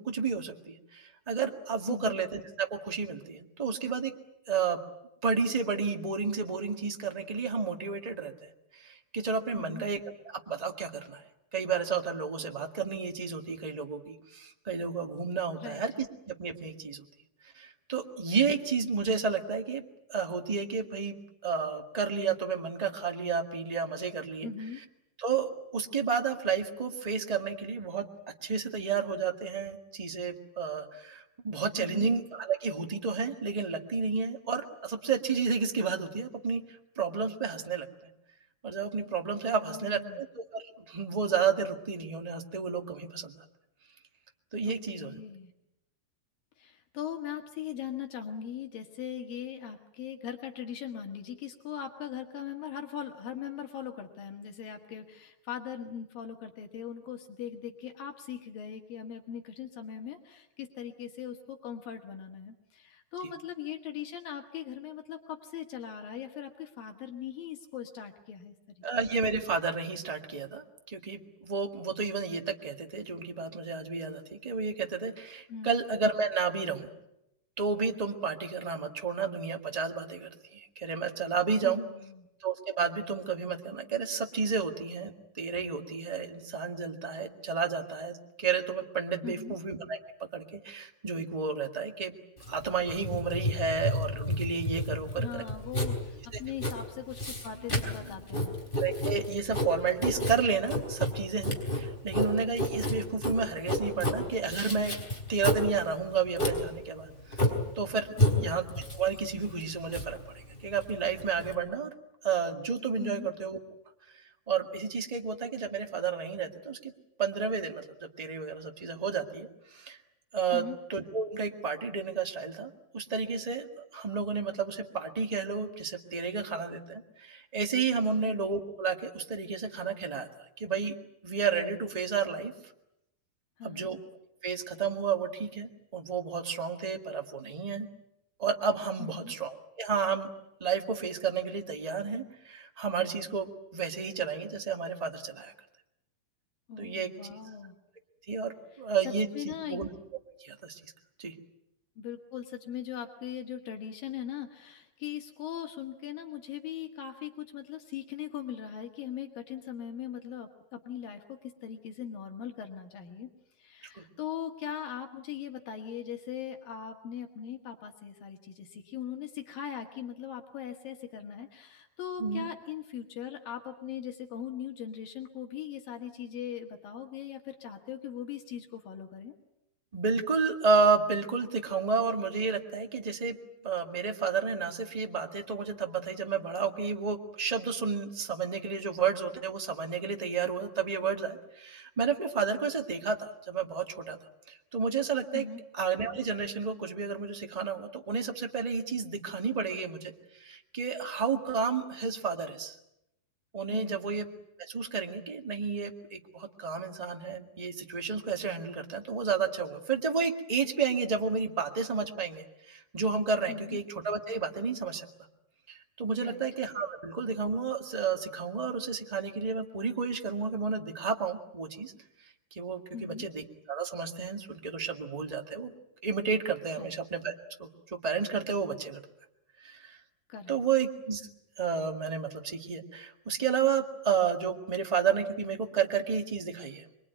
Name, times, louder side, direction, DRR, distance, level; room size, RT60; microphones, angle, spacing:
voice 1, 0.0-4.1 4.5-4.8 5.2-11.2 11.5-17.0 17.5-19.8 20.1-21.2 21.4-24.5 25.2-28.1 28.4-36.6 37.0-38.1 38.6-43.4 44.5-45.1 68.8-76.9 77.6-81.8 82.4-90.0 90.3-92.1 92.5-95.4 98.8-104.9 105.3-107.5 107.7-108.7 108.9-111.9 112.2-113.6 114.5-116.9 117.2-120.0 120.3-130.3 130.6-130.9 131.2-132.5 133.6-134.0 134.4-137.9 138.4-140.3 140.6-145.5 146.8-147.1 148.3-149.9 150.4-150.8 151.2-151.3 163.9-164.0 172.2-172.5 179.9-183.4 183.6-194.2 194.5-195.4 195.8-200.1 200.4-202.7 203.5-204.3 204.6-215.0 215.7-221.9 222.5-225.7 226.0-227.3 227.6-229.0 229.6-230.0 230.5-231.3 231.6-236.8, right 5 dB, 20° right, 4 dB, 0.9 m, -31 dB
voice 2, 9.5-9.9 15.6-15.8 24.4-24.8 31.8-32.1 39.6-40.2 44.7-45.5 46.6-68.8 75.5-75.7 81.6-82.3 89.2-89.6 95.2-98.6 108.2-108.5 113.0-113.3 120.5-120.8 128.1-128.3 133.6-133.9 139.0-139.3 146.7-147.8 148.7-149.8 152.0-163.3 163.6-179.3 195.3-195.6 203.7-204.1 213.5-213.8 216.2-216.4 222.9-223.3 226.8-227.0 230.3-230.6, left 9 dB, 75° left, 4 dB, 3.4 m, -40 dB
Writing, 92.4-111.5, left 1 dB, 15° left, 4.4 m, -31 dB
25.5 x 23.5 x 9.4 m, 0.86 s
omnidirectional pair, 4.1 m